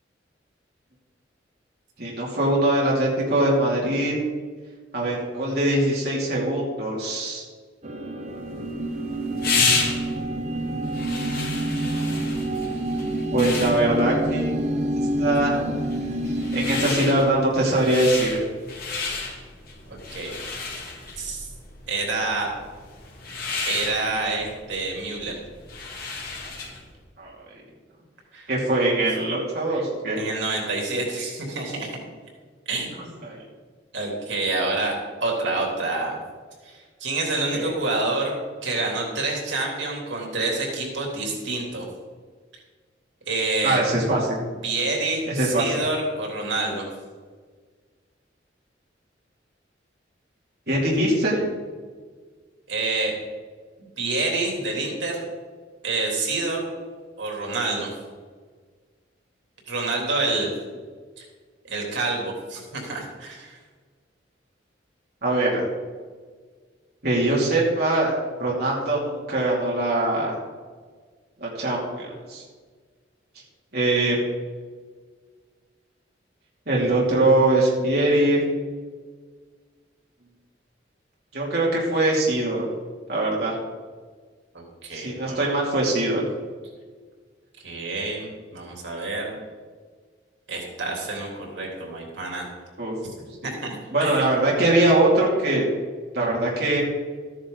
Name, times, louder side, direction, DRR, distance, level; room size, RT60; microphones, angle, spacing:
voice 1, 2.0-4.1 4.9-7.4 10.5-11.0 13.3-14.5 15.2-15.6 16.5-18.4 27.2-27.3 28.5-30.2 33.2-33.4 37.5-37.7 43.6-44.4 45.3-45.8 50.7-51.4 65.2-65.6 67.0-70.3 71.4-72.4 73.7-74.2 76.7-78.4 81.3-82.6 83.1-83.5 84.9-86.3 92.8-92.9 93.4-93.5 93.9-95.7 96.1-96.8, right 1 dB, 55° right, -4 dB, 2.8 m, -22 dB
sound 1, 7.8-16.9, right 1 dB, 40° right, 0.7 m, -27 dB
sound 2, 8.4-26.9, left 4 dB, 55° left, 2.5 m, -32 dB
voice 2, 21.2-21.5 21.9-22.5 23.6-25.3 28.3-28.5 29.7-29.8 30.2-32.0 32.7-33.1 33.9-36.2 36.6-38.4 38.6-41.9 43.3-43.9 44.6-46.9 52.7-53.1 53.8-55.2 55.8-56.7 57.2-57.9 59.7-60.5 61.2-61.3 61.6-63.6 84.5-85.5 87.6-89.3 90.5-92.5 93.4-94.3, right 3 dB, 90° right, -1 dB, 3.3 m, -27 dB
14.0 x 10.0 x 3.9 m, 1.5 s
head